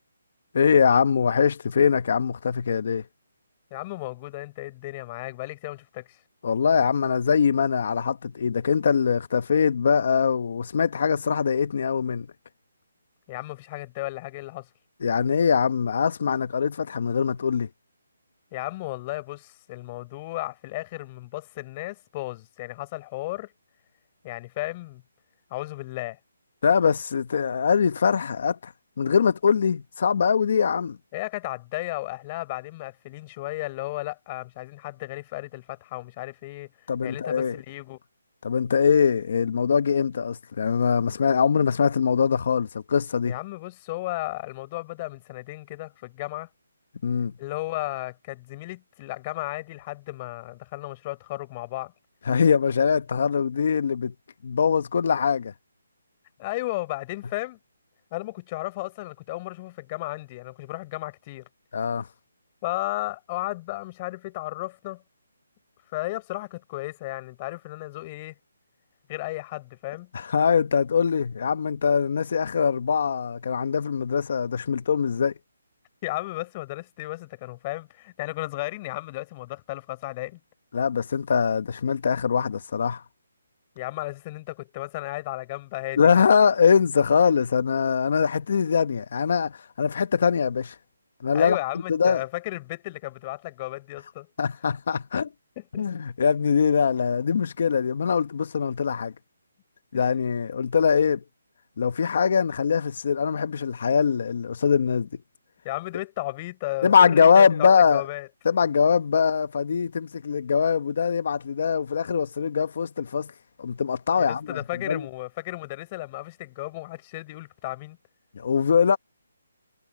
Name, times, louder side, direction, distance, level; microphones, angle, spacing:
voice 1, 0.5-3.1 6.4-12.3 15.0-17.7 26.6-31.0 36.9-37.6 38.4-43.4 47.0-47.3 52.3-54.1 54.4-55.5 61.7-62.1 70.1-75.3 80.7-83.0 86.0-90.7 91.2-91.6 91.9-92.2 94.4-95.3 95.7-99.1 99.9-101.2 101.8-105.1 106.8-108.0 108.4-113.3 113.6-115.1 118.3-119.0, left 6 dB, 45° left, 1.3 m, -22 dB
voice 2, 3.7-6.1 13.3-14.7 18.5-23.5 24.2-25.0 25.5-26.2 31.1-36.7 37.0-38.0 43.2-46.5 47.4-51.9 56.4-57.6 58.1-61.5 62.6-65.0 65.9-68.3 69.1-70.1 76.0-80.4 83.7-86.2 91.3-94.3 95.6-95.9 99.9-100.0 105.6-108.3 114.2-118.0, left 19 dB, 20° left, 4.8 m, -34 dB
hypercardioid pair, 175°, 0 cm